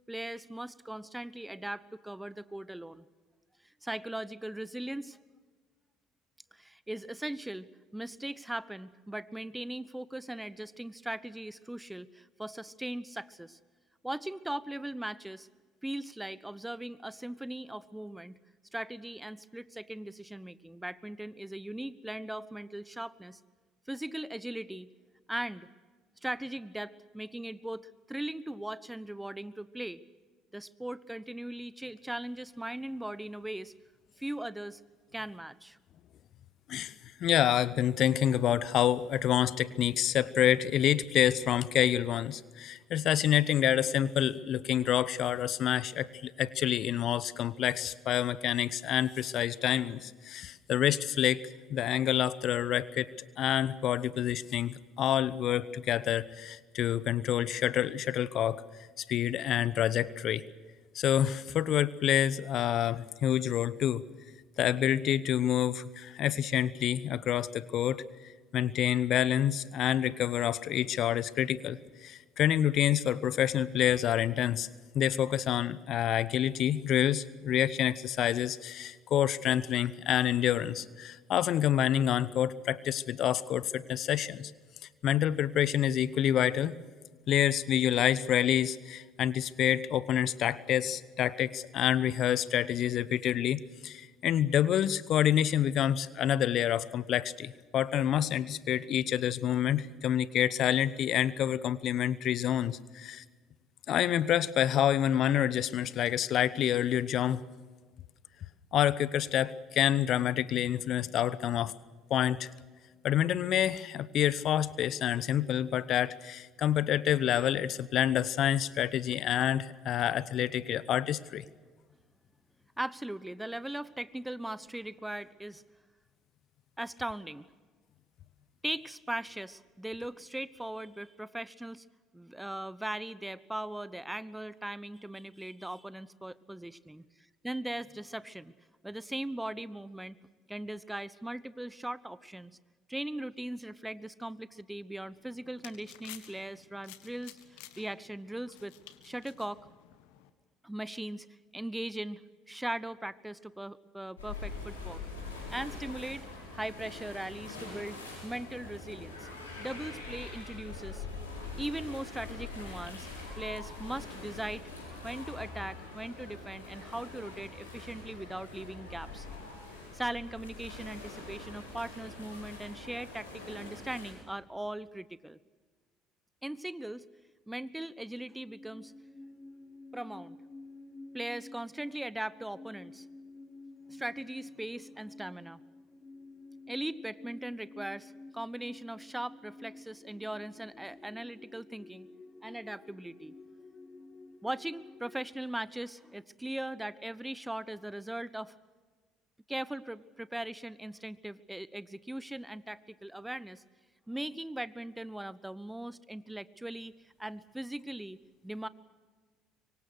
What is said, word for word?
Players must constantly adapt to cover the court alone. Psychological resilience is essential. Mistakes happen, but maintaining focus and adjusting strategy is crucial for sustained success. Watching top level matches feels like observing a symphony of movement, strategy, and split second decision making. Badminton is a unique blend of mental sharpness, physical agility, and strategic depth, making it both thrilling to watch and rewarding to play. The sport continually ch- challenges mind and body in a ways few others can match. Yeah, I've been thinking about how advanced techniques separate elite players from casual ones. It's fascinating that a simple looking drop shot or smash act- actually involves complex biomechanics and precise timings. The wrist flick, the angle of the racket, and body positioning all work together to control shuttle, shuttlecock speed and trajectory. So, footwork plays a huge role too. The ability to move efficiently across the court, maintain balance, and recover after each shot is critical. Training routines for professional players are intense. They focus on uh, agility drills, reaction exercises, core strengthening, and endurance, often combining on court practice with off court fitness sessions. Mental preparation is equally vital. Players visualize rallies, anticipate opponents' tactics, tactics, and rehearse strategies repeatedly. In doubles, coordination becomes another layer of complexity. Partners must anticipate each other's movement, communicate silently, and cover complementary zones. I am impressed by how even minor adjustments like a slightly earlier jump or a quicker step can dramatically influence the outcome of point. Badminton may appear fast paced and simple, but at competitive level, it's a blend of science, strategy, and uh, athletic artistry. Absolutely. The level of technical mastery required is astounding. Take smashes. They look straightforward, but professionals uh, vary their power, their angle, timing to manipulate the opponent's po- positioning. Then there's reception, where the same body movement can disguise multiple shot options. Training routines reflect this complexity beyond physical conditioning. Players run thrills, reaction drills with shuttlecock machines, engage in shadow practice to per- per- perfect footwork, and stimulate high pressure rallies to build mental resilience. Doubles play introduces even more strategic nuance. Players must decide when to attack, when to defend, and how to rotate efficiently without leaving gaps. Silent communication, anticipation of partners' movement, and shared tactical understanding are all critical. In singles, mental agility becomes paramount. Players constantly adapt to opponents, strategy, space, and stamina. Elite badminton requires combination of sharp reflexes, endurance, and a- analytical thinking and adaptability. Watching professional matches, it's clear that every shot is the result of careful pre- preparation, instinctive e- execution, and tactical awareness, making badminton one of the most intellectually and physically demanding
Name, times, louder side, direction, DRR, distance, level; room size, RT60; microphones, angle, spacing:
voice 1, 0.1-3.0 3.8-5.2 6.5-13.6 14.0-15.5 15.8-18.4 18.7-23.4 23.9-24.9 25.3-25.7 26.2-30.0 30.5-33.7 34.2-34.8 35.1-35.8 122.8-125.6 126.8-127.5 128.6-131.8 132.1-137.0 137.4-138.5 138.8-140.2 140.5-142.6 142.9-148.7 149.0-149.6 150.6-151.3 151.5-152.2 152.5-155.1 155.5-156.2 156.5-159.3 159.6-161.0 161.6-163.1 163.4-164.7 165.0-169.3 169.9-175.4 176.4-177.0 177.5-178.9 179.9-180.4 181.1-183.0 183.9-185.6 186.7-192.1 192.4-193.3 194.4-198.5 199.5-203.6 204.1-206.9 207.2-208.2 208.4-208.7, right 1 dB, 10° right, 17 dB, 1.1 m, -39 dB
voice 2, 37.2-53.1 53.4-58.6 59.0-60.4 60.9-64.0 64.6-68.0 68.5-74.7 74.9-84.5 85.0-86.8 87.3-103.2 103.9-107.4 108.7-111.7 112.1-112.5 113.0-121.4, left 11 dB, 55° left, 18 dB, 0.9 m, -28 dB
sound 1, 145.1-150.3, left 14 dB, 70° left, 1.6 m, -53 dB
sound 2, 154.2-174.1, left 3 dB, 90° left, 6.6 m, -44 dB
sound 3, 178.1-195.2, left 2 dB, 25° left, 1.9 m, -51 dB
25.5 x 24.0 x 6.4 m, 1.5 s
hypercardioid pair, 60°, 0 cm